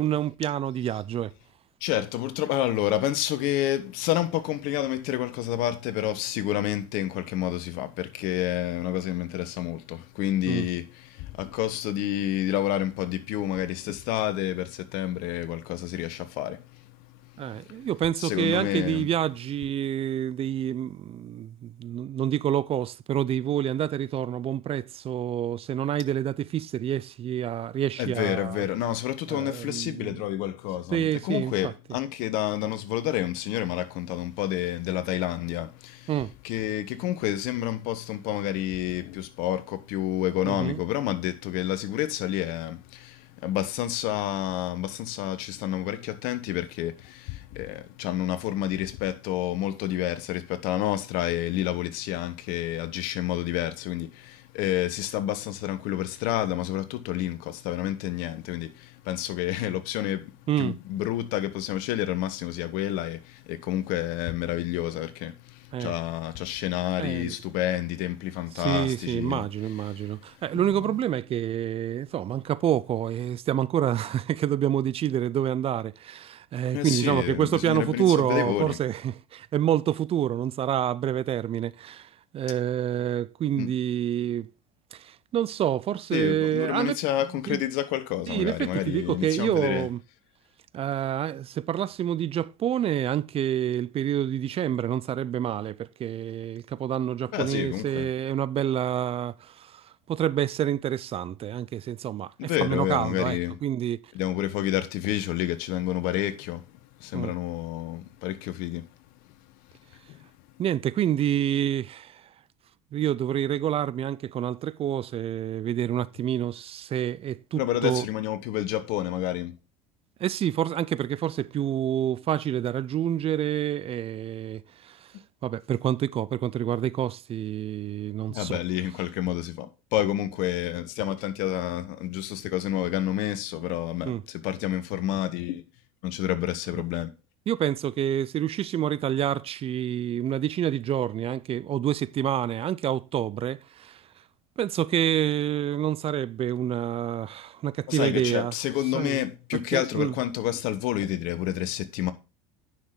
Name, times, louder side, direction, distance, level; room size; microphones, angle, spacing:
voice 1, 0.0-1.3 10.5-10.7 17.4-28.6 29.3-30.2 30.9-31.7 36.1-36.3 40.5-40.8 60.5-60.8 65.7-65.9 67.0-67.3 68.5-84.5 84.9-87.0 87.5-87.6 88.3-90.0 90.7-104.0 107.1-107.3 110.6-112.2 112.9-118.1 120.2-125.1 125.4-128.6 134.1-134.2 137.5-144.0 144.6-148.5 148.9-149.2 149.7-150.1, right 11 dB, 35° right, 0.5 m, -28 dB
voice 2, 1.8-16.8 17.5-17.6 18.2-19.1 28.0-36.1 36.4-60.3 60.6-69.4 69.9-70.0 70.5-70.9 76.7-78.8 83.6-83.7 86.1-89.9 97.3-98.1 102.4-103.6 104.1-106.6 107.0-108.9 110.1-110.2 117.6-119.5 128.3-135.6 136.0-137.1 147.9-152.1, left 13 dB, 65° left, 1.0 m, -29 dB
9.7 x 6.1 x 3.8 m
hypercardioid pair, 85°, 16 cm